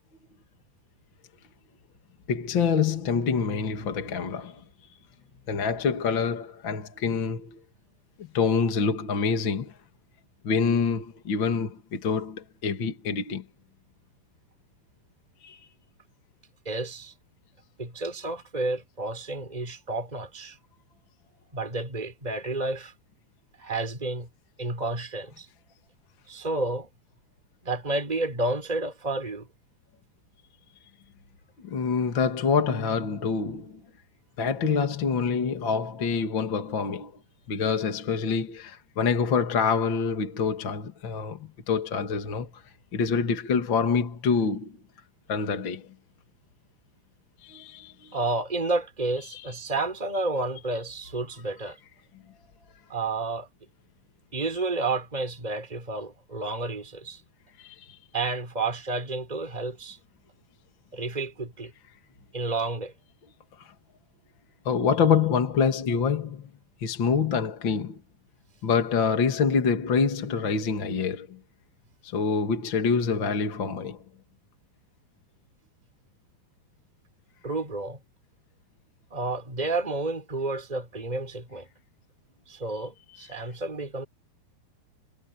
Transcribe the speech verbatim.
Pixel is tempting mainly for the camera. The natural color and skin tones look amazing when even without heavy editing. Yes, Pixel software processing is top notch, but their ba- battery life has been inconstant. So that might be a downside for you. Mm, that's what I heard do. Battery lasting only off day won't work for me because especially when I go for travel without charge, uh, without charges, no, it is very difficult for me to run that day. Uh, in that case, a Samsung or OnePlus suits better. Uh, Usually optimize battery for longer uses, and fast charging too helps refill quickly in long day. Uh, what about OnePlus U I? Is smooth and clean, but uh, recently the price started rising higher, so which reduce the value for money. True, bro. Uh, they are moving towards the premium segment. So Samsung becomes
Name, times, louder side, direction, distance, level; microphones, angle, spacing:
voice 1, 2.3-4.6 5.5-7.6 8.2-9.7 10.4-13.5 15.4-15.7 31.6-33.8 34.4-37.1 37.5-42.6 42.9-44.8 45.3-45.9 47.4-48.2 49.3-49.5 57.6-58.0 63.6-63.7 64.6-66.5 66.8-68.0 68.6-71.4 72.0-74.0, left 5 dB, 40° left, 1.9 m, -26 dB
voice 2, 16.6-17.1 17.8-20.6 21.5-22.9 23.6-24.3 24.6-25.5 26.3-26.9 27.6-29.5 48.1-51.8 52.9-53.5 54.3-57.2 58.1-60.0 60.9-61.7 62.3-62.9 77.4-78.0 79.1-81.7 82.5-84.0, right 2 dB, 10° right, 4.6 m, -30 dB
omnidirectional pair, 5.0 m